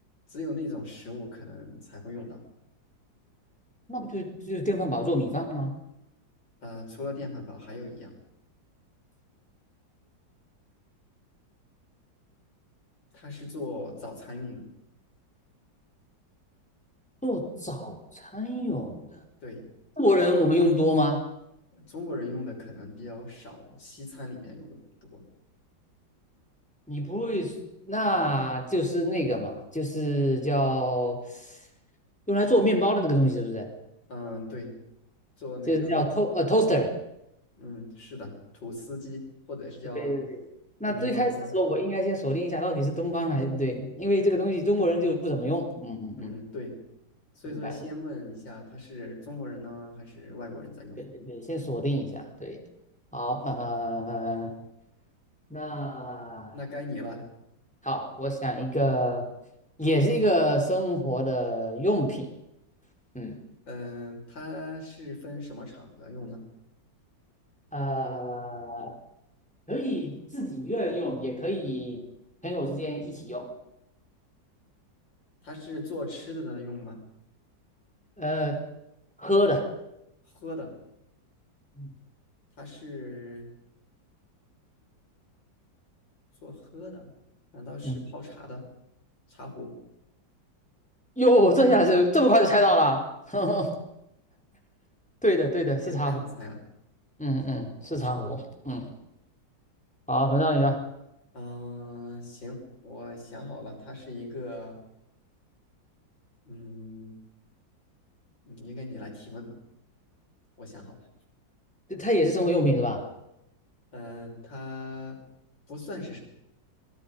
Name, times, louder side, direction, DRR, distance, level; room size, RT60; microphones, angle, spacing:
voice 1, 0.3-2.4 6.6-8.2 13.1-14.6 19.4-19.6 21.7-25.2 34.1-34.7 35.4-35.9 37.6-40.2 40.8-41.5 46.2-46.8 47.3-51.0 56.5-57.2 63.7-66.4 75.4-77.0 80.3-80.7 82.6-83.5 86.4-87.1 87.5-88.6 89.3-89.7 95.8-96.6 101.3-104.8 106.4-107.2 108.5-109.5 110.6-111.0 113.9-115.2 115.7-116.2, left 2 dB, 70° left, 1 dB, 6.7 m, -39 dB
voice 2, 3.9-5.7 17.2-19.0 20.0-21.2 26.9-27.6 27.8-31.5 32.3-33.7 35.7-37.0 40.0-40.4 40.8-46.3 47.5-47.8 51.1-52.6 53.1-54.5 55.5-56.5 57.8-59.3 59.8-62.3 63.1-63.3 67.7-68.9 69.7-72.1 72.4-73.5 78.2-78.6 79.2-79.7 81.8-81.9 87.8-88.0 91.2-93.8 95.2-96.2 97.2-98.9 100.1-100.8 111.9-113.1, equal, 5° left, 2 dB, 4.2 m, -26 dB
26.5 x 22.5 x 5.6 m, 0.82 s
omnidirectional pair, 2.1 m